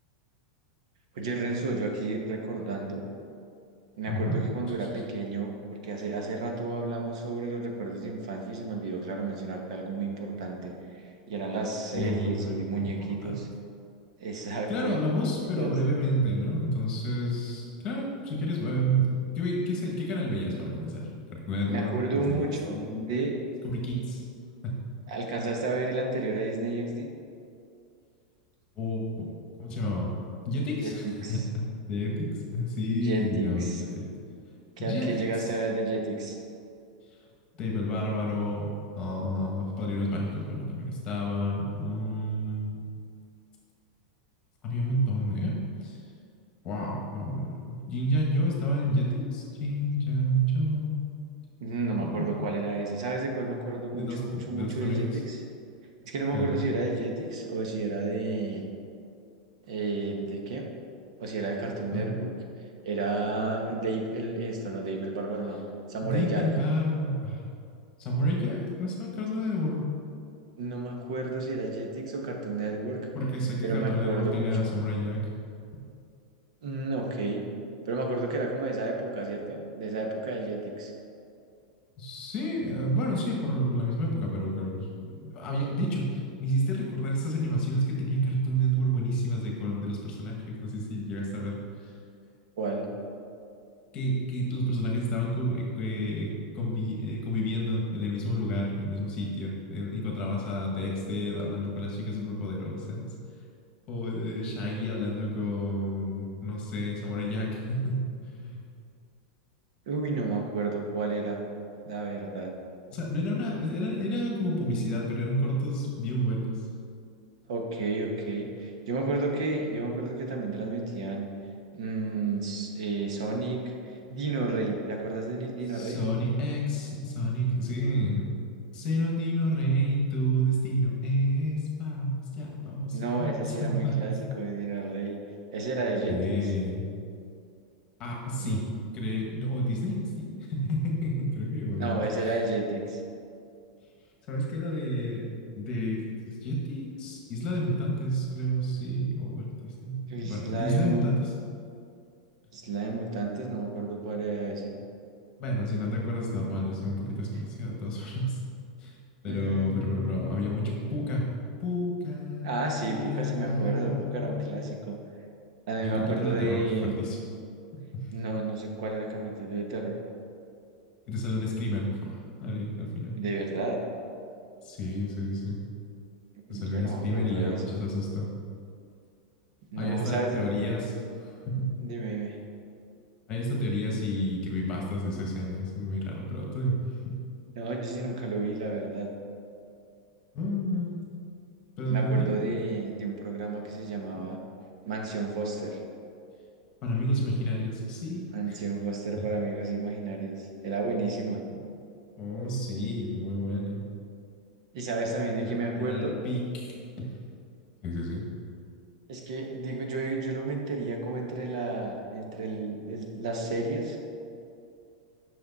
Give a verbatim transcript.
Oye, Renzo, yo aquí recordando, me acuerdo que cuando era pequeño, porque hace, hace rato hablamos sobre los recuerdos de infancia y se me olvidó, claro, mencionarte algo muy importante, y eran las series y muñequitos. Claro, Exacto. hablamos, pero brevemente, ¿no? Entonces, claro, si quieres, em, ¿qué, ve- qué, se- qué canal veías para comenzar? Para que Me pueda acuerdo desde mucho de, Discovery Kids. ¿alcanzaste a ver el anterior a Disney X D? O, o- ¿cómo se llamaba? ¿Jetix? Jetix. ¿De Jetix? Sí, Dios, Jetix. Jetix. ¿Qué, qué llegaste a Jetix. ver de Jetix? Dave el Bárbaro. Ah, los Padrinos Mágicos, bueno, también estaban. Mm, había un montón, ¿eh? Wow, wow, wow, wow. Jin Jan Yo estaba en Jetix. Jin Jan Yo. No me acuerdo cuál era ese. ¿Sabes de cuál me acuerdo De mucho, dos, mucho, de dos mucho de gemelos. Jetix? Es que no me acuerdo si era de Jetix o si era de... eh, ¿de qué? O si era de Cartoon ¿Cuál? Network. Era Dave el... Esto, no, Dave el Bárbaro, no. Samurai Dave el Jack. Bárbaro. Ah, Samurai Jack. ¿No estaba Cartoon Network? No me acuerdo si era Jetix o Cartoon Network, Porque sé que pero me Cartoon Network acuerdo tiene a mucho. Samurai Jack. Mm, ok, pero me acuerdo que era como de esa época, ¿cierto? De esa época de Jetix. Sí, eh, bueno, sí, por la misma época, pero creo que había, de hecho, me hiciste recordar estas animaciones que tenía Cartoon Network buenísimas de, con- de los personajes. No sé si llegaste a ver. ¿Cuál? Que, que los personajes estaban co- eh, eh, convi- eh, conviviendo en el mismo lugar, en el mismo sitio. Eh, encontrabas a Dexter hablando con las chicas superpoderosas. O eh, Shaggy hablando con, no sé, Samurai Jack. Uy, no me acuerdo cuál era, la verdad. O sea, no era una, era, era como publicidad, pero eran cortos bien buenos. Ok, ok. Yo me acuerdo que, yo me acuerdo que también transmitían mm, s- eh, Sonic, Dino Rey. ¿Te acuerdas de Ni- Dino Rey? Sonic X, Sonic, sí. Ser un dino rey, tu destino es. Vamos, ya, vamos, No, ese sí vamos, era muy vamos. clásico de Dino Rey. Ese era de Jetix. Sí. Ah, sí. Creo. O Disney X D. Creo que o de No, ambos. ese era de Jetix. ¿Sabes qué era de. de Jetix? Isla de Mutantes, creo, sí. O bueno, Disney. Bueno, Isla de, Isla de Mu- Mutantes. Isla de Mutantes, no me acuerdo cuál era ese. Bueno, si no te acuerdas, normal, es un poquito desconocida de todas formas. Pero, pero, pero, Mm, pero había mucho. Puka. Puka. Ah, sí, Pucca sí me acuerdo. Pucca era un clásico. También El me capítulo acuerdo de terror de... fuertísimo. No, no sé cuál era el capítulo de terror. Y te sale un screamer al, al final. ¿De verdad? Sí, sí, sí. Te sale Yo un no me screamer acuerdo y ya de eso. muchos se asustan. Hay No, hasta ¿sabes? teorías. Dime, dime. Hay hasta teorías y creepypastas de esa escena. Es muy raro, pero te digo. No, yo sí nunca lo vi, la verdad. Ujú. Me Pero acuerdo bueno, de, de un programa que se llamaba Mansión Foster. para amigos imaginarios, sí. Mansión Foster para amigos imaginarios. Era buenísima. Oh, sí, muy bueno. ¿Y sabes también de qué me acuerdo? Epic. Sí, sí, sí. Es que digo, yo, yo lo metería como entre la, entre el- el- las series.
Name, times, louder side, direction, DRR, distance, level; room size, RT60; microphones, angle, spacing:
voice 1, 1.1-3.0 4.0-13.5 14.2-15.0 15.6-15.8 21.7-23.4 23.9-24.0 25.1-27.1 30.8-31.5 32.9-33.8 34.8-36.4 51.6-55.4 56.0-58.7 59.7-60.7 61.2-62.3 62.8-65.6 65.9-66.5 70.6-73.1 73.6-74.8 76.6-77.4 77.8-80.9 92.6-92.9 109.9-111.4 111.9-112.6 117.5-121.3 121.7-126.0 132.9-135.2 135.5-136.5 138.4-138.6 141.8-143.0 150.1-151.1 152.5-154.7 159.2-161.3 162.4-165.0 165.7-167.0 168.1-170.0 173.1-173.8 176.5-177.7 179.7-180.4 181.8-182.4 187.6-189.1 191.9-194.4 194.9-195.8 198.3-201.4 204.7-206.2 209.1-214.0, right 3 dB, 60° right, 2 dB, 1.2 m, -32 dB
voice 2, 4.1-4.4 4.7-4.9 11.9-13.4 14.7-23.1 23.6-24.2 24.6-24.8 28.8-29.3 29.6-30.1 30.4-34.1 34.8-35.3 37.6-38.7 38.9-42.8 44.6-45.5 45.8-46.0 46.6-51.0 51.9-52.3 53.9-55.0 56.3-56.7 61.9-62.2 66.0-67.4 68.0-69.8 73.1-75.3 75.7-75.8 82.0-91.6 93.9-103.1 103.9-108.7 112.9-116.6 125.7-128.3 128.7-134.1 136.1-136.9 138.0-138.6 138.9-142.3 144.3-145.3 145.6-151.3 155.4-158.4 158.8-159.0 159.2-161.3 161.6-164.6 165.8-167.2 167.9-168.1 171.1-171.9 172.4-173.2 174.6-175.6 176.5-178.3 179.8-181.7 183.3-186.8 187.0-187.2 190.3-191.0 191.8-192.6 196.8-198.3 202.2-203.8 205.0-207.1 207.8-208.2, equal, 25° left, -1 dB, 1.3 m, -30 dB
8.7 x 6.3 x 4.1 m, 2.4 s
supercardioid pair, 175°, 4 cm